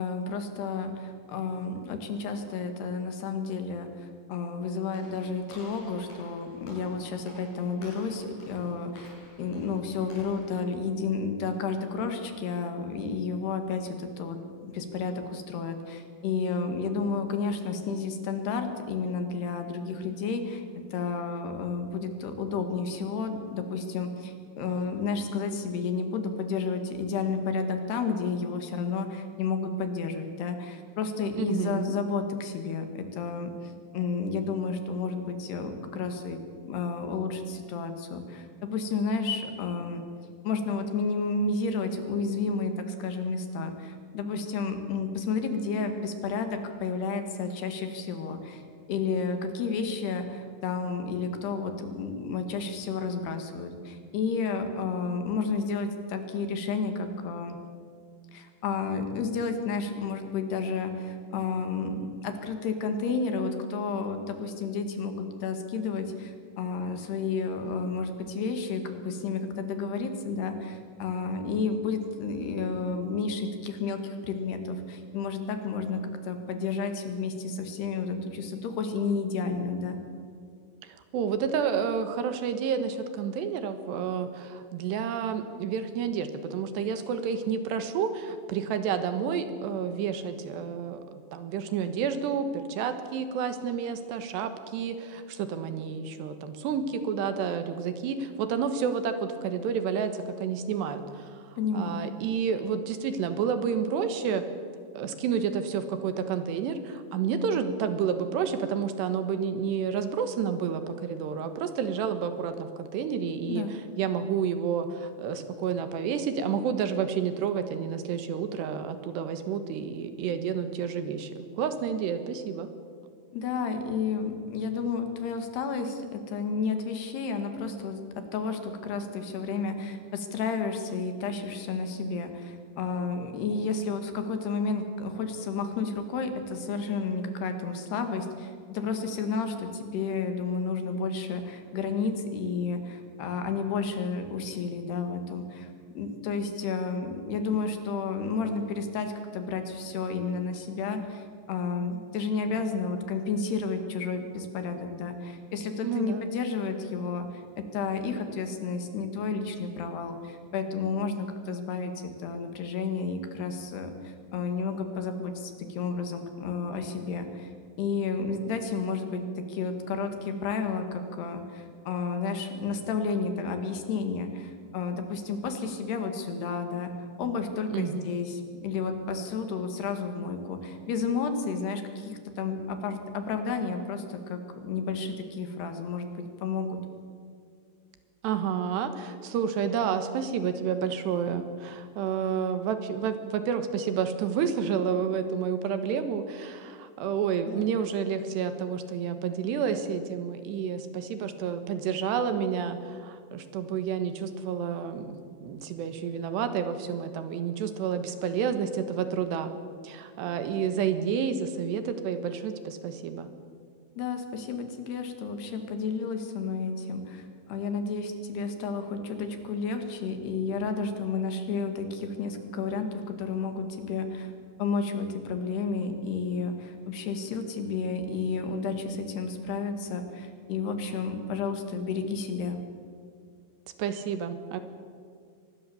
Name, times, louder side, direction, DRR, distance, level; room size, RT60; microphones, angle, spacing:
voice 1, 0.0-9.1 9.4-20.6 20.9-40.0 40.4-48.6 48.9-57.6 58.3-80.0 101.6-102.0 113.5-113.7 123.3-128.0 128.3-145.7 146.0-167.5 167.8-176.9 177.2-186.8 197.5-197.7 214.0-224.3 224.6-232.6, left 5 dB, 75° left, 7 dB, 4.0 m, -31 dB
Walk footsteps / Slam, 4.9-10.5, left 1 dB, 60° left, 8.8 m, -50 dB
voice 2, 31.4-31.9 80.8-104.5 104.9-113.7 114.0-122.7 155.8-156.3 177.7-178.1 188.2-209.5 209.8-213.3 233.8-234.6, right 7 dB, 90° right, 9 dB, 3.6 m, -30 dB
23.5 x 20.0 x 7.1 m, 2.3 s
omnidirectional pair, 4.7 m